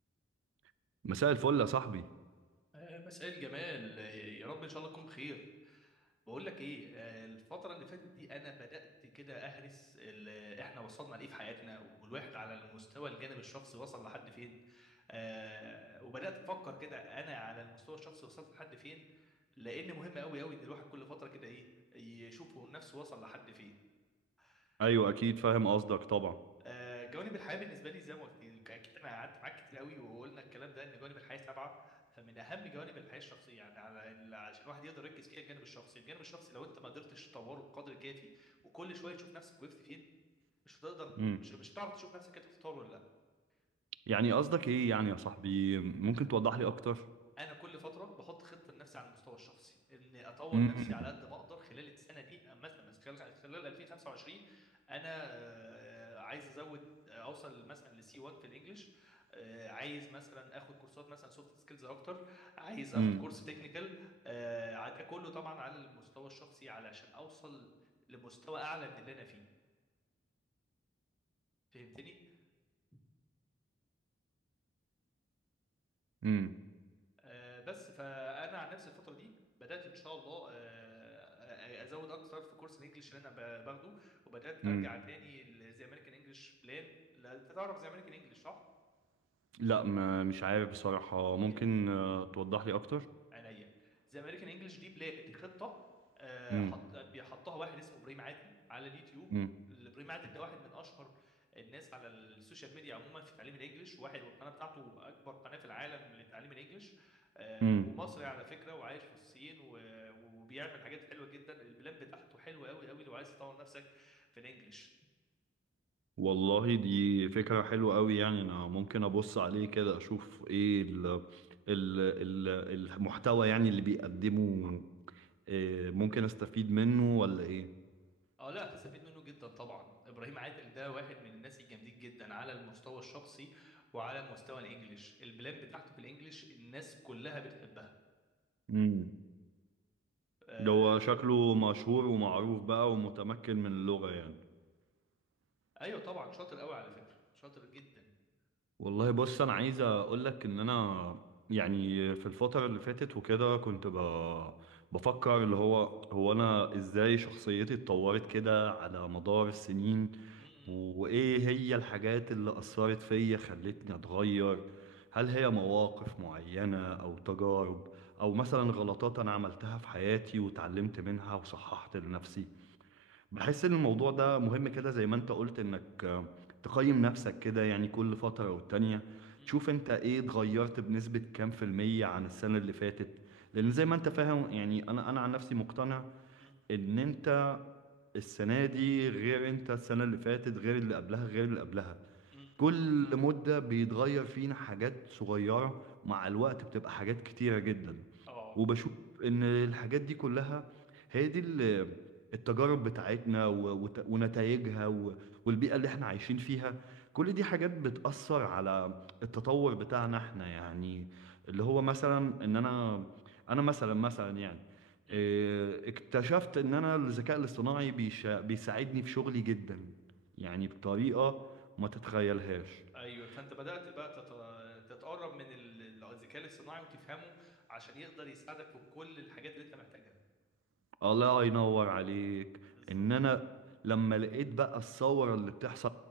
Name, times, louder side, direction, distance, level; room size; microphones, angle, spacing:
voice 1, 1.0-2.0 24.8-26.4 41.2-41.4 44.1-47.0 50.5-51.1 63.0-63.2 76.2-76.5 84.6-84.9 89.6-93.1 96.5-96.7 99.3-99.5 107.6-107.9 116.2-121.4 121.7-124.8 125.5-127.7 138.7-139.1 140.6-144.4 148.8-151.2 151.5-154.5 154.9-164.6 164.9-167.8 168.2-172.5 173.3-176.3 176.6-186.0 186.7-187.6 188.1-192.0 192.6-195.7 196.0-198.0 198.6-198.9 199.2-200.6 200.9-202.0 202.3-205.2 205.5-209.0 209.3-213.1 213.5-214.6 215.1-219.9 220.4-221.4 221.8-222.8 231.0-232.5 232.9-233.4 233.8-235.9, right 6 dB, 80° right, 0.3 m, -33 dB
voice 2, 2.7-21.6 21.9-23.7 24.4-24.8 26.6-40.0 40.7-43.0 47.4-67.7 68.1-69.4 71.7-72.1 77.2-79.3 79.6-88.6 91.4-91.7 93.3-95.7 96.2-99.3 99.7-114.9 128.4-137.9 140.5-141.2 145.8-148.1 160.4-160.8 162.6-162.7 179.4-179.5 183.6-183.7 186.4-186.5 192.3-192.5 198.3-198.6 215.1-215.3 222.9-228.6 228.9-230.2 232.7-233.1, equal, ahead, 0.8 m, -50 dB
9.4 x 4.4 x 5.8 m
head